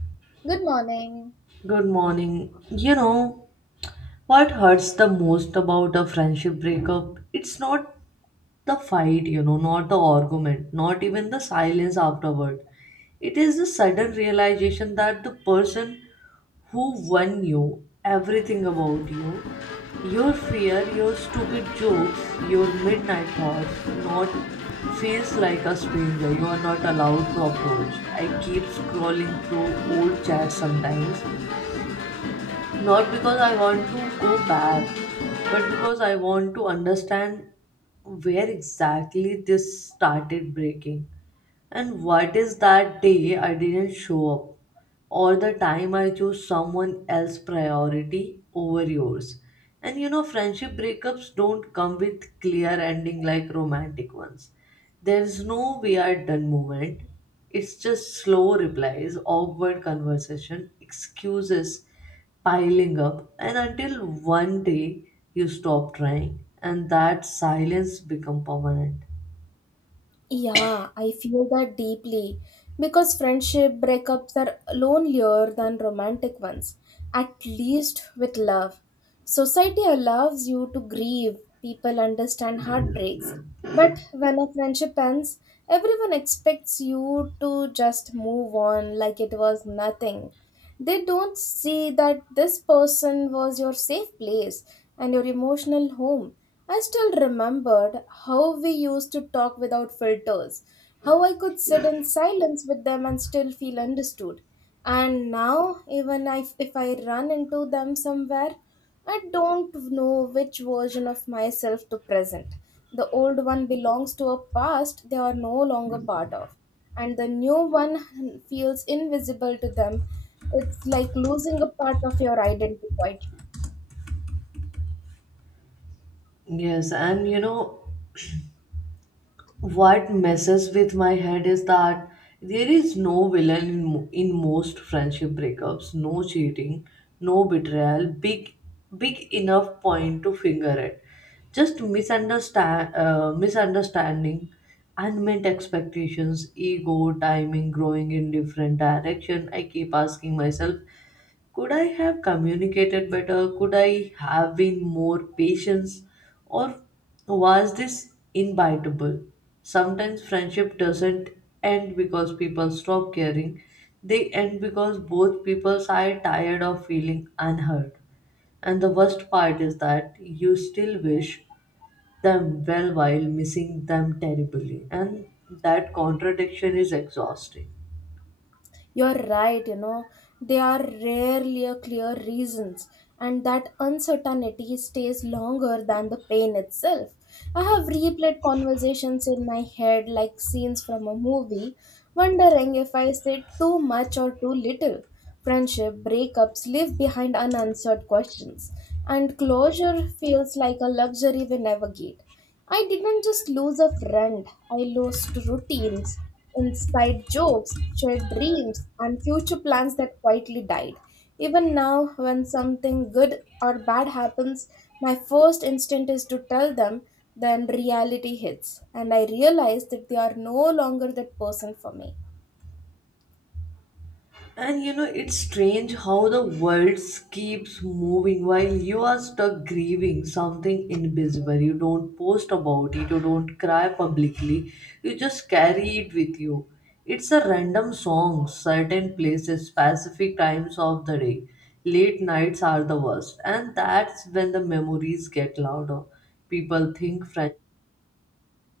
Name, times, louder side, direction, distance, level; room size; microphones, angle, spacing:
voice 1, 0.4-1.3 70.3-72.3 72.8-76.6 77.1-78.7 79.3-83.2 83.7-85.3 85.7-90.3 90.8-94.6 95.0-96.3 96.7-100.5 101.0-104.4 104.8-108.6 109.1-112.4 112.9-116.5 117.0-120.0 120.5-123.2 179.0-180.1 180.4-182.7 183.2-187.1 187.3-191.7 192.2-195.0 195.5-198.5 199.1-202.1 202.7-206.1 206.5-210.9 211.4-214.6 215.0-217.0 217.4-222.1, left 2 dB, 20° left, 0.4 m, -23 dB
voice 2, 1.6-3.4 3.8-3.9 4.3-7.9 8.7-12.9 13.2-16.1 16.7-19.4 20.0-24.4 24.9-31.2 32.8-35.0 35.5-37.5 38.1-41.0 41.7-44.5 45.1-49.3 49.8-54.3 55.0-57.0 57.5-61.8 62.4-65.0 65.4-69.0 70.5-70.8 82.5-83.8 101.0-101.1 101.7-101.9 115.9-116.1 120.4-120.5 123.5-123.7 124.3-124.4 126.5-127.8 128.1-128.4 129.6-132.2 132.4-136.8 137.2-138.5 138.9-141.2 141.5-144.5 145.0-150.8 151.5-156.1 156.5-156.8 157.3-158.1 158.3-159.3 159.7-161.3 161.6-163.6 164.0-167.9 168.6-171.4 172.2-175.2 175.5-177.5 224.3-236.6 237.1-241.4 241.8-246.0 246.5-247.5, right 1 dB, 5° right, 0.8 m, -23 dB
sound 1, 18.2-35.9, left 5 dB, 80° left, 0.5 m, -29 dB
4.3 x 3.6 x 2.7 m
head